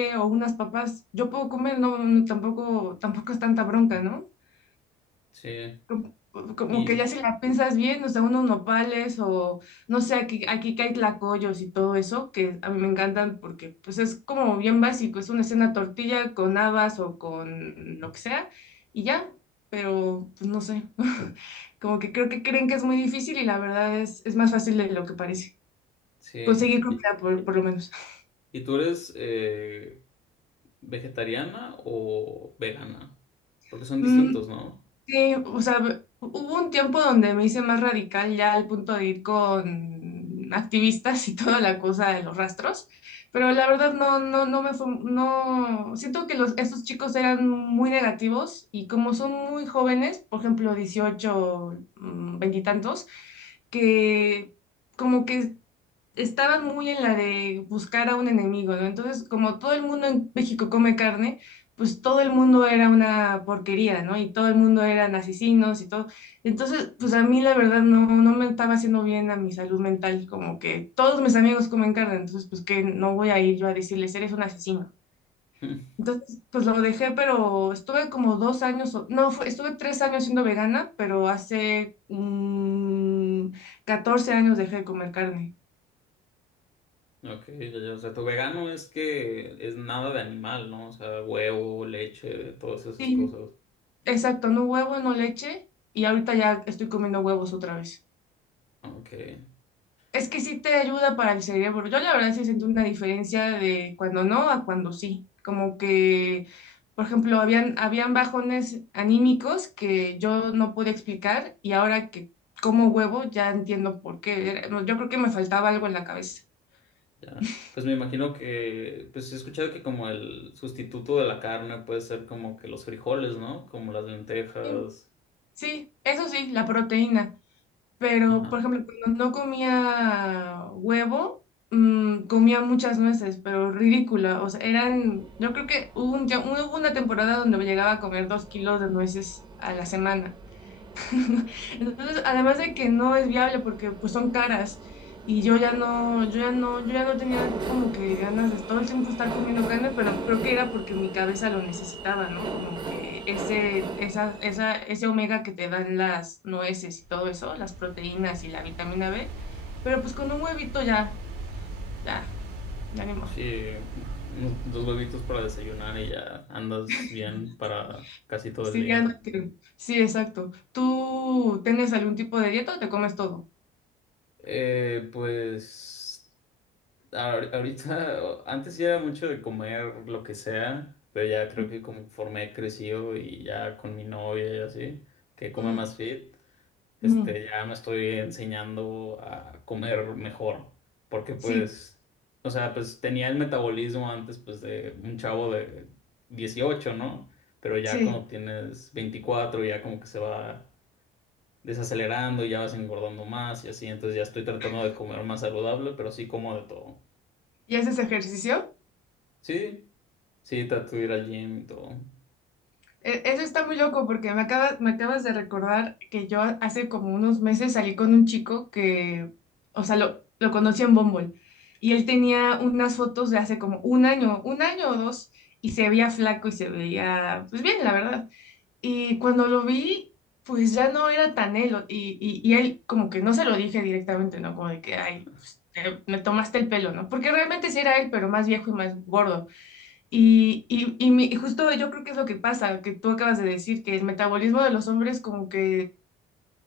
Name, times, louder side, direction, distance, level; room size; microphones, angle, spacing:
voice 1, 0.0-4.2 5.9-6.0 6.3-18.7 18.9-19.3 19.7-25.5 26.5-28.2 34.0-34.4 35.1-36.0 36.3-54.5 55.0-55.6 56.2-74.9 76.0-76.2 76.5-85.5 93.0-93.3 94.1-95.6 95.9-98.0 100.1-106.7 107.0-112.2 112.6-116.4 117.4-117.7 124.6-124.8 125.6-127.3 128.0-131.4 131.7-140.3 141.0-144.7 145.3-159.3 159.8-161.1 162.0-162.3 162.9-163.3 166.9-167.4 168.7-169.5 169.8-173.4 181.6-181.7 185.6-185.8 187.0-187.3 191.5-191.6 197.9-198.1 204.6-204.7 207.7-208.7 213.0-219.3 219.7-221.3 221.8-225.2 225.6-228.3 228.8-230.0 230.5-245.8, left 6 dB, 75° left, 0.7 m, -24 dB
voice 2, 5.3-5.8 6.7-7.0 26.2-26.6 28.5-30.0 30.8-33.1 33.7-34.7 75.6-75.9 87.2-93.5 98.8-99.5 117.2-117.4 117.8-125.0 128.3-128.5 163.3-169.1 174.4-176.2 177.1-185.0 185.4-186.3 187.0-190.7 191.1-191.9 192.4-195.9 196.3-197.3 197.6-200.6 201.6-207.0 209.4-209.8 210.5-212.2 235.3-235.4, left 6 dB, 40° left, 0.7 m, -32 dB
sound 1, 134.9-154.6, right 4 dB, 25° right, 0.5 m, -38 dB
sound 2, 157.0-166.1, right 2 dB, 70° right, 0.6 m, -37 dB
2.0 x 2.0 x 3.2 m
cardioid pair, 110°, 17 cm